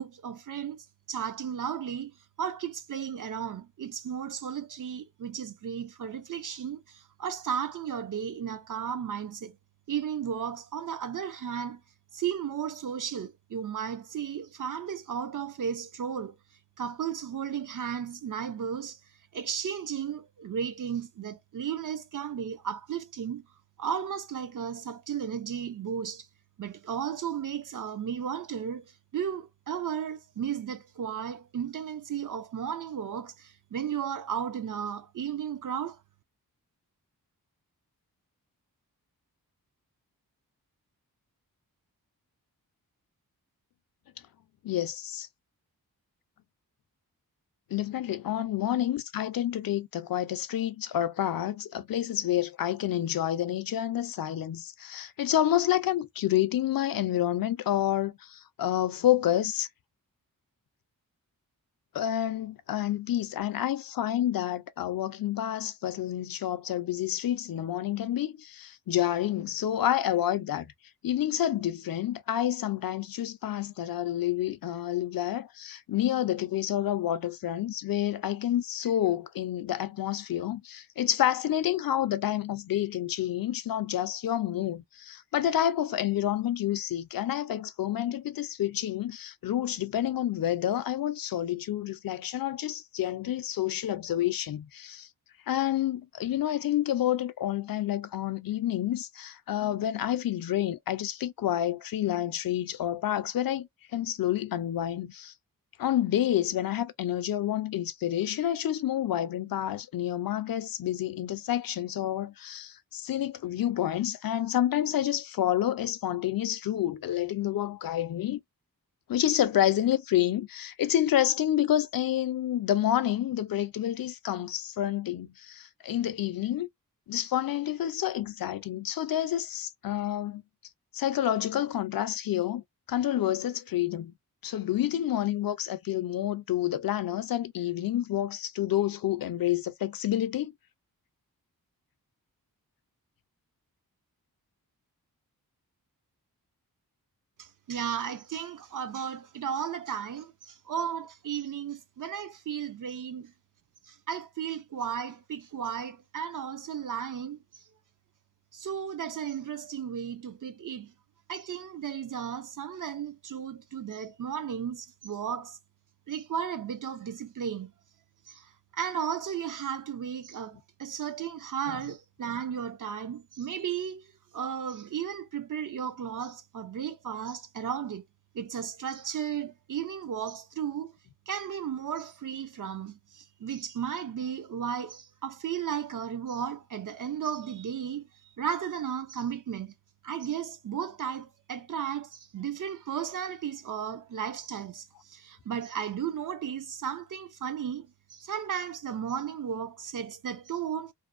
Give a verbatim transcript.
groups of friends chatting loudly or kids playing around. It's more solitary, which is great for reflection or starting your day in a calm mindset. Evening walks, on the other hand, seem more social. You might see families out of a stroll, couples holding hands, neighbors exchanging greetings. That liveness can be uplifting, almost like a subtle energy boost. But it also makes uh, me wonder, do you ever miss that quiet intimacy of morning walks when you are out in a evening crowd? Yes, definitely. On mornings, I tend to take the quieter streets or parks, uh, places where I can enjoy the nature and the silence. It's almost like I'm curating my environment or uh, focus and and peace. And I find that uh, walking past bustling shops or busy streets in the morning can be jarring, so I avoid that. Evenings are different. I sometimes choose paths that are live, uh, livelier, near the cafes or the waterfronts, where I can soak in the atmosphere. It's fascinating how the time of day can change not just your mood but the type of environment you seek. And I have experimented with the switching routes depending on whether I want solitude, reflection, or just general social observation. And you know, I think about it all the time, like on evenings, uh, when I feel drained, I just pick quiet tree lined streets or parks where I can slowly unwind. On days when I have energy or want inspiration, I choose more vibrant paths near markets, busy intersections, or scenic viewpoints. And sometimes I just follow a spontaneous route, letting the walk guide me, which is surprisingly freeing. It's interesting because in the morning, the predictability is confronting. In the evening, the spontaneity feels so exciting. So there's this um psychological contrast here, control versus freedom. So, do you think morning walks appeal more to the planners and evening walks to those who embrace the flexibility? Yeah, I think about it all the time. On evenings, when I feel drained, I feel quiet, be quiet, and also lying. So that's an interesting way to put it. I think there is a someone truth to that. Mornings walks require a bit of discipline, and also you have to wake up a certain hour, plan your time, maybe uh, even prepare your clothes or breakfast around it. It's a structured evening walks through can be more free from, which might be why I feel like a reward at the end of the day rather than a commitment. I guess both types attracts different personalities or lifestyles. But I do notice something funny. Sometimes the morning walk sets the tone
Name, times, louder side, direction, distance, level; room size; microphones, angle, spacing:
voice 1, 0.0-9.6 9.9-11.8 12.1-16.4 16.8-19.0 19.3-23.4 23.8-26.3 26.6-36.0 147.4-153.3 153.9-157.4 158.5-160.9 161.3-165.6 166.1-167.7 168.3-168.5 168.7-174.0 174.3-178.0 178.3-180.9 181.3-188.1 188.4-189.7 190.0-200.9, right 8 dB, 60° right, 0.5 m, -34 dB
voice 2, 44.6-45.3 47.7-59.7 61.9-70.7 71.0-95.1 95.5-105.3 105.8-118.4 119.1-126.7 127.1-130.4 130.9-132.6 132.9-134.1 134.4-140.5, left 12 dB, 65° left, 0.5 m, -29 dB
2.6 x 2.0 x 2.4 m
wide cardioid pair, 115°, 37 cm